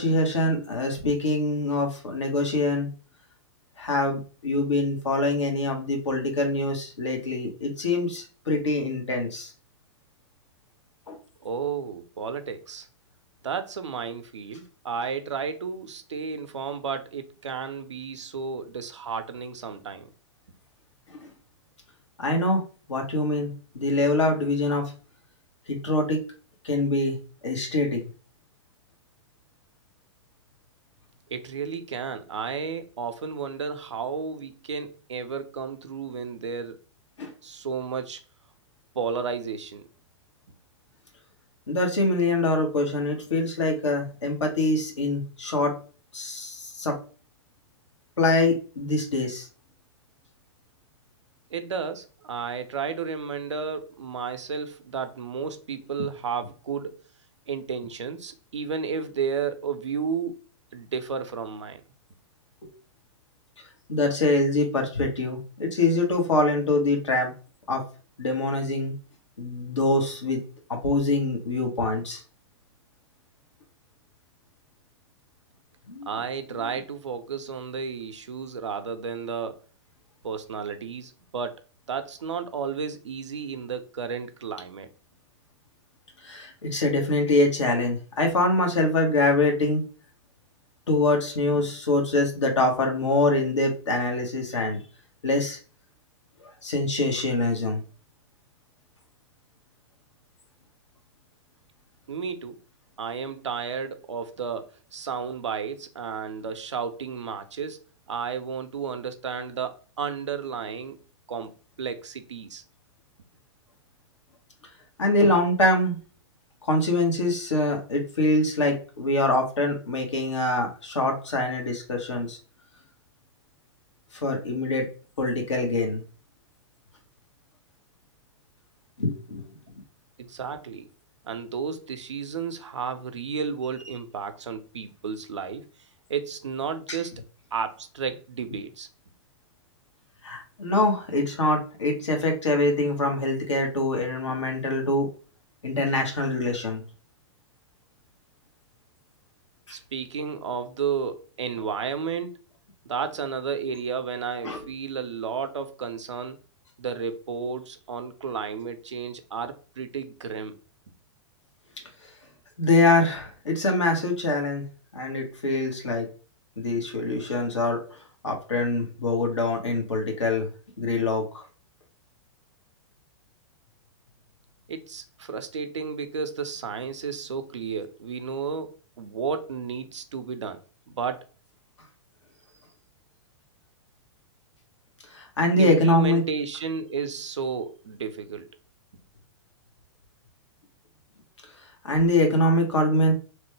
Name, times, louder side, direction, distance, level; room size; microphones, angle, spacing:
voice 1, 0.0-2.9 3.8-9.5 11.1-11.2 21.2-21.3 22.2-22.6 22.9-24.9 25.7-26.2 26.6-27.2 27.4-28.0 37.2-37.3 41.7-45.7 46.1-46.9 48.2-49.5 62.6-62.7 63.9-67.3 67.7-67.8 68.2-68.9 69.4-70.4 70.7-72.2 75.9-76.1 86.2-89.8 90.9-94.8 95.2-95.6 96.6-97.8 115.0-116.0 116.6-122.4 124.1-124.9 125.2-126.0 129.0-129.4 140.2-145.1 145.6-146.8 154.4-154.6 162.6-164.6 164.9-166.1 166.6-167.8 168.2-170.5 170.8-171.4 185.1-186.2 191.8-193.1, left 2 dB, 85° left, 1.0 m, -24 dB
voice 2, 11.4-12.9 13.4-20.1 31.3-36.8 37.4-38.2 38.9-39.9 51.5-56.9 57.5-60.5 60.7-61.8 76.1-79.6 80.2-81.6 81.9-84.9 102.1-102.6 103.0-107.8 108.1-111.0 111.3-111.5 111.8-112.6 130.2-130.9 131.2-135.7 136.1-138.9 149.7-152.4 152.8-156.4 156.8-160.6 174.7-180.6 180.9-181.3 185.6-188.5, right 6 dB, 85° right, 0.5 m, -32 dB
3.0 x 2.1 x 3.1 m
hypercardioid pair, 110°, 15 cm